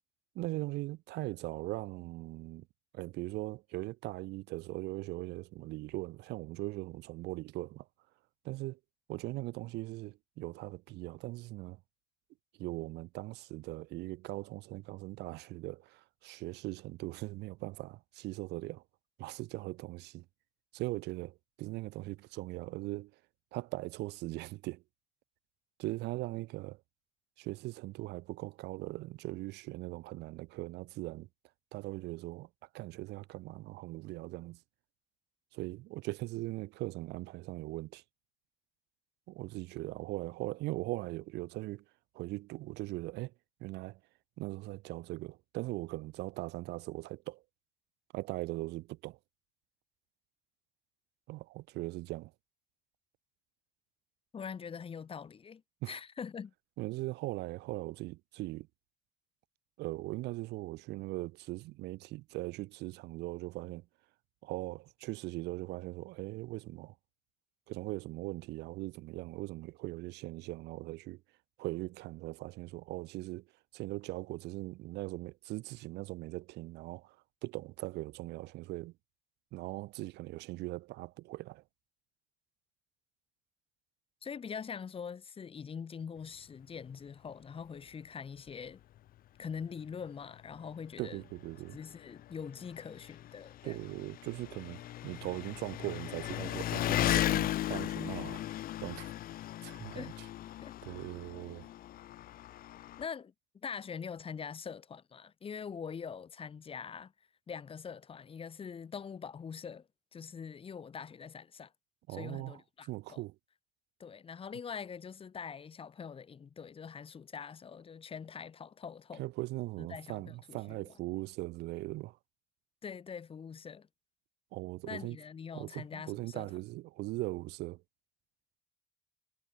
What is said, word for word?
那些东西太早让，哎，比如说有一些大一的时候就会学一些什么理论，像我们就会学什么传播理论嘛。但是我觉得那个东西是有它的必要，但是呢，以我们当时的以一个高中生刚升大学的学识程度是没有办法吸收得了老师教的东西，所以我觉得不是那个东西不重要，而是他摆错时间点。就是他让一个学识程度还不够高的人就去学那种很难的课，那自然他都会觉得说啊，干学这要干嘛，然后很无聊这样子。所以我觉得是因为课程安排上有问题。我自己觉得啊，我后来后来，因为我后来有有再去回去读，我就觉得，哎，原来那时候在教这个，但是我可能直到大三、大四我才懂，啊，大一的都是不懂，啊，我觉得是这样。突然觉得很有道理诶。因为是后来后来我自己自己，呃，我应该是说我去那个职媒体，再去职场之后就发现，哦，去实习之后就发现说，哎，为什么可能会有什么问题啊，或是怎么样的为什么会有一些现象，然后我才去回去看，才发现说，哦，其实之前都教过，只是你那个时候没，只是自己那时候没在听，然后不懂这个有重要性，所以然后自己可能有兴趣再把它补回来。所以比较像说是已经经过实践之后，然后回去看一些可能理论嘛，然后会觉对对得对对对。其实是有迹可循的这样。对对对，就是可能你头已经撞破了，你才知道说，哦，这样子啊，这样子，这种感觉。对对对对对。那大学你有参加社团吗？因为我有参加两个社团，一个是动物保护社，就是因为我大学在山上，所以有很多流哦，这么浪狗。酷。对，然后另外一个就是带小朋友的营队，就是寒暑假的时候就全台跑透透，该不会是那种什么就是带小朋友出泛泛爱去玩。服务社之类的吧？对对，服务社。哦，我我之前那你呢？你有我这参加什么我之前大学社团？是我是热舞社。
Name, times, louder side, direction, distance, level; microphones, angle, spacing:
voice 1, 0.3-2.7 2.9-7.8 8.4-8.8 9.1-11.8 12.6-18.8 19.2-20.2 20.7-23.1 23.5-24.8 25.8-26.8 27.4-31.3 31.7-32.5 32.7-34.6 35.5-38.0 39.3-41.8 42.1-43.3 43.6-44.0 44.4-47.4 48.1-49.2 51.3-52.3 55.8-56.0 56.8-58.7 59.8-63.8 64.4-66.9 67.7-71.2 71.6-73.4 73.7-77.2 77.4-78.9 79.5-81.6 91.0-91.8 93.6-98.4 98.8-99.1 99.6-100.1 100.8-101.7 112.1-112.6 112.9-113.3 119.2-122.2 124.5-125.2 125.5-127.8, right 19 dB, 85° right, 1.0 m, -40 dB
voice 2, 54.3-56.5 84.2-88.8 89.4-91.2 91.7-93.8 97.5-97.6 99.9-100.1 100.6-100.8 103.0-107.1 107.5-111.7 112.1-113.2 114.0-119.2 119.8-120.9 122.8-123.9 124.9-126.5, left 6 dB, 35° left, 1.2 m, -44 dB
Engine, 88.5-88.6 89.0-89.1 90.0-90.1 90.3-103.0, left 13 dB, 60° left, 0.7 m, -37 dB
cardioid pair, 110°, 17 cm